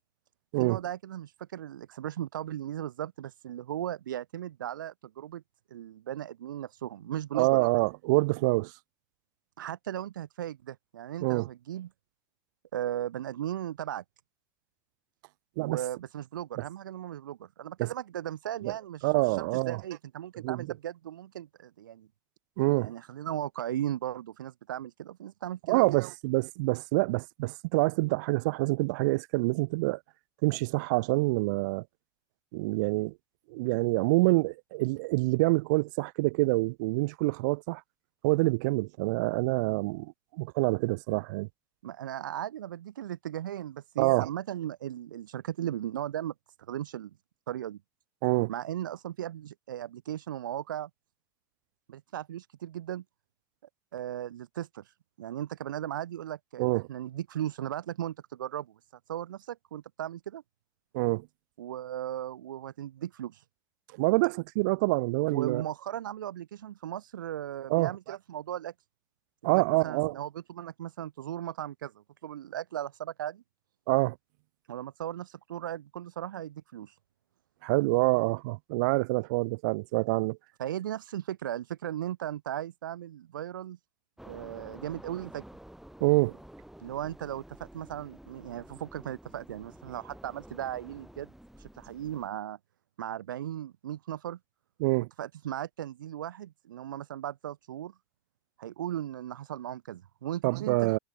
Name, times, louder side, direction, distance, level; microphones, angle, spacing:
voice 1, 0.6-5.4 5.7-7.6 9.6-11.9 12.7-14.0 15.6-22.1 22.8-26.0 41.8-46.3 46.7-47.1 47.5-47.8 48.5-50.9 51.9-53.0 53.9-54.8 55.2-58.7 59.1-60.4 61.6-63.4 65.3-68.7 69.4-73.4 74.7-76.9 80.6-83.8 84.2-85.4 86.8-91.3 91.6-92.6 93.0-94.4 95.2-97.9 98.6-101.0, right 11 dB, 90° right, 3.1 m, -37 dB
voice 2, 7.3-8.7 11.2-11.5 15.6-15.8 16.6-16.7 17.8-17.9 18.6-18.7 19.0-19.8 20.4-20.7 22.6-22.9 25.7-30.0 30.4-31.8 32.5-33.1 33.5-37.8 38.2-41.5 44.0-44.3 48.2-48.5 56.6-56.8 60.9-61.3 63.9-65.6 67.7-67.9 69.4-70.2 73.9-74.2 77.6-80.4 86.0-86.3 94.8-95.1 100.4-101.0, right 24 dB, 70° right, 3.6 m, -26 dB
sound 1, 84.2-92.3, right 1 dB, 5° right, 7.4 m, -50 dB
hypercardioid pair, 110°, 10 cm